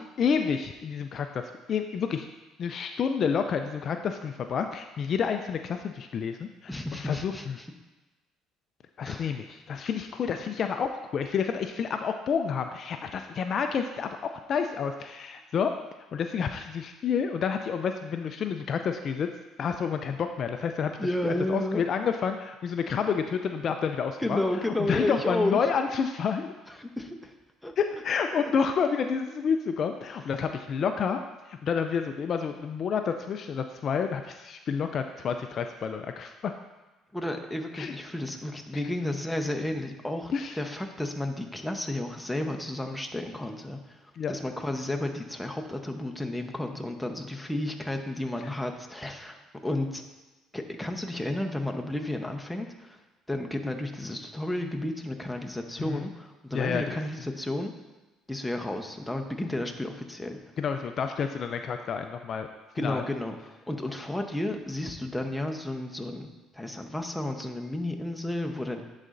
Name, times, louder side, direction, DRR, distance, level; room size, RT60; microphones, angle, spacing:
voice 1, 0.2-2.3 2.6-7.6 9.0-15.7 16.1-19.3 19.6-20.9 21.2-24.4 24.9-26.5 27.8-31.2 31.5-36.5 37.8-37.9 40.3-40.6 44.2-44.3 48.4-48.5 55.8-56.0 56.5-57.0 60.6-62.5 62.8-63.0, left 6 dB, 50° left, 6 dB, 0.3 m, -29 dB
voice 2, 6.7-7.7 9.0-9.3 21.0-21.8 24.2-25.6 26.8-27.3 27.6-27.7 37.1-44.0 44.3-49.4 49.6-50.0 50.5-53.0 53.3-57.7 58.3-60.4 62.7-66.3 66.5-68.8, left 1 dB, 5° left, 3 dB, 0.8 m, -32 dB
10.5 x 4.0 x 2.5 m, 1.1 s
supercardioid pair, 75°, 0 cm